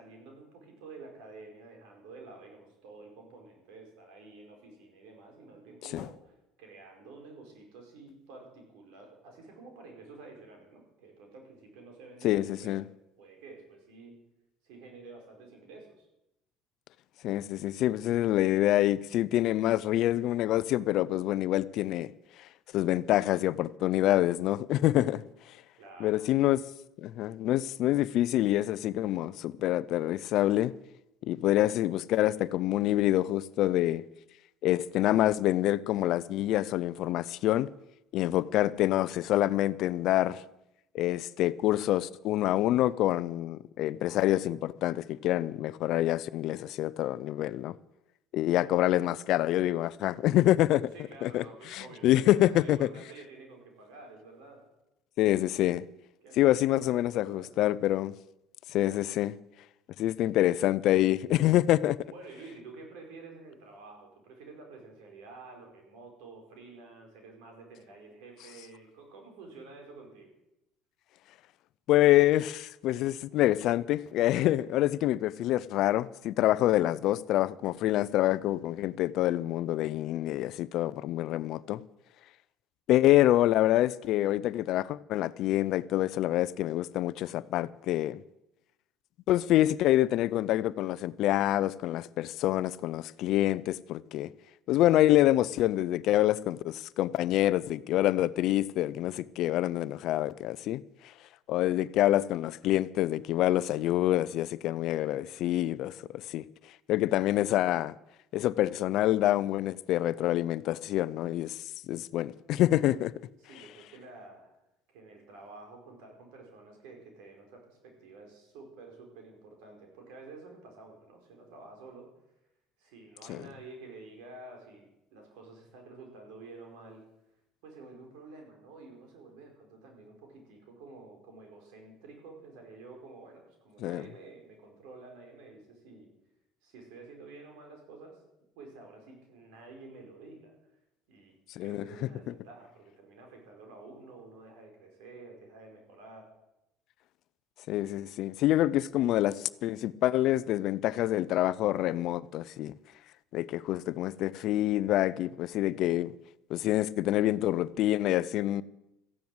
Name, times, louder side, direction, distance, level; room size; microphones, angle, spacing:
voice 1, 0.0-12.9 13.2-14.1 14.6-16.1 25.8-26.3 48.5-48.9 50.9-54.6 56.2-57.6 62.0-70.4 113.4-114.5 114.9-122.1 122.8-127.0 127.6-136.1 136.6-138.2 138.6-140.5 141.1-141.3 141.6-146.3, right 3 dB, 80° right, 4.8 m, -50 dB
voice 2, 12.2-12.8 17.2-22.1 22.7-25.2 26.0-26.6 27.0-30.7 31.2-34.0 34.6-37.7 38.1-40.4 40.9-47.7 48.3-50.8 51.2-52.9 55.2-55.8 56.4-58.1 58.7-59.3 60.0-62.0 71.9-81.8 82.9-88.2 89.3-94.3 94.7-100.8 101.5-106.4 106.9-107.9 108.3-111.6 111.9-113.1 123.3-123.4 133.8-134.1 141.6-141.8 147.7-152.7 153.3-156.1 156.5-158.6, left 14 dB, 65° left, 0.5 m, -26 dB
14.0 x 10.5 x 7.9 m
supercardioid pair, 90°, 0 cm